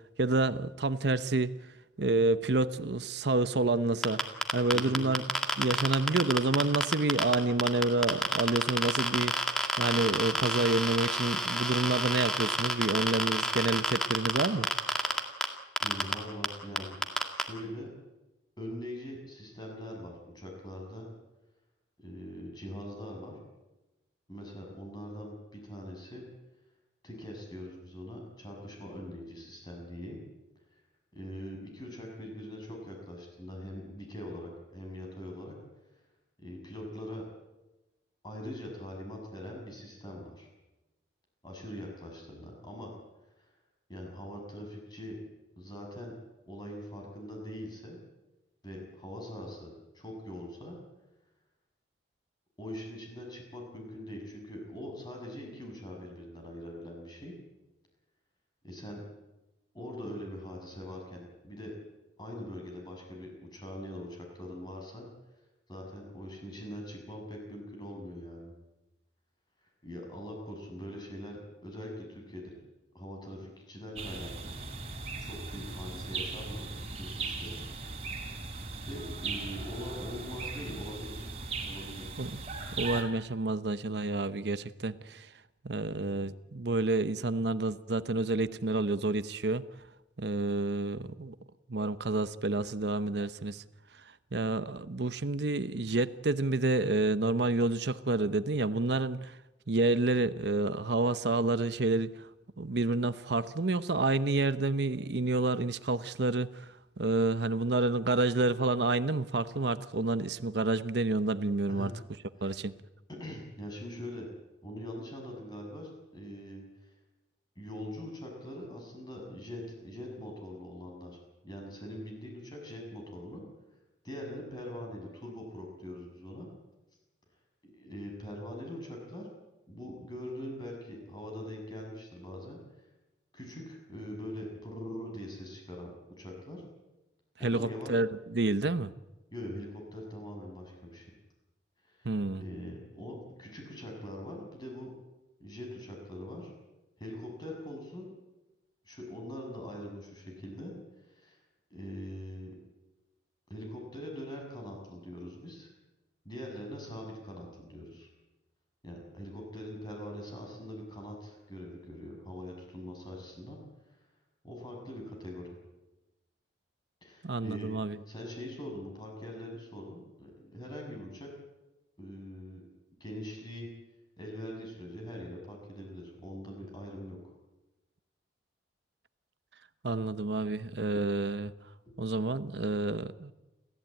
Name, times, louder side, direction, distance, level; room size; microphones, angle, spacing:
voice 1, 0.2-1.5 2.0-4.2 4.5-5.2 5.6-9.4 9.8-14.7 82.2-82.4 82.7-85.3 85.6-89.6 90.2-91.3 91.7-93.6 94.3-99.3 99.7-102.1 102.6-106.7 107.0-111.9 112.4-112.7 137.4-138.9 142.0-142.4 167.2-168.0 179.8-181.5 182.0-183.3, right 2 dB, 65° right, 0.8 m, -29 dB
sound 1, 4.0-7.3 7.6-15.5 15.8-16.1 16.4-16.5 16.8-17.4, equal, 5° left, 2.1 m, -28 dB
voice 2, 4.7-5.0 15.8-17.0 17.3-17.9 18.6-21.1 22.0-23.4 24.3-26.2 27.0-30.2 30.7-30.8 31.1-35.6 36.4-37.2 38.2-40.5 41.4-43.0 43.4-43.5 43.9-45.2 45.6-46.1 46.5-48.0 48.6-50.8 52.6-57.3 58.6-59.0 59.7-61.7 62.2-65.1 65.7-68.5 69.8-72.5 72.9-74.6 75.2-77.5 78.8-81.3 81.6-82.1 111.7-111.9 112.4-112.6 113.1-114.3 114.6-116.9 117.6-121.2 121.4-123.4 124.0-126.5 127.6-129.3 129.7-132.6 133.3-135.9 136.2-136.6 137.4-138.0 139.3-141.1 141.8-144.9 145.4-146.5 147.0-148.1 148.8-151.4 151.7-152.5 153.5-155.7 156.3-158.1 158.8-163.6 164.4-165.5 167.0-167.7 168.1-171.3 172.0-172.6 173.0-173.7 174.2-177.3 181.9-182.0, equal, 25° left, 7.0 m, -43 dB
sound 2, 74.0-83.0, right 3 dB, 35° right, 3.5 m, -38 dB
28.5 x 15.0 x 9.0 m
head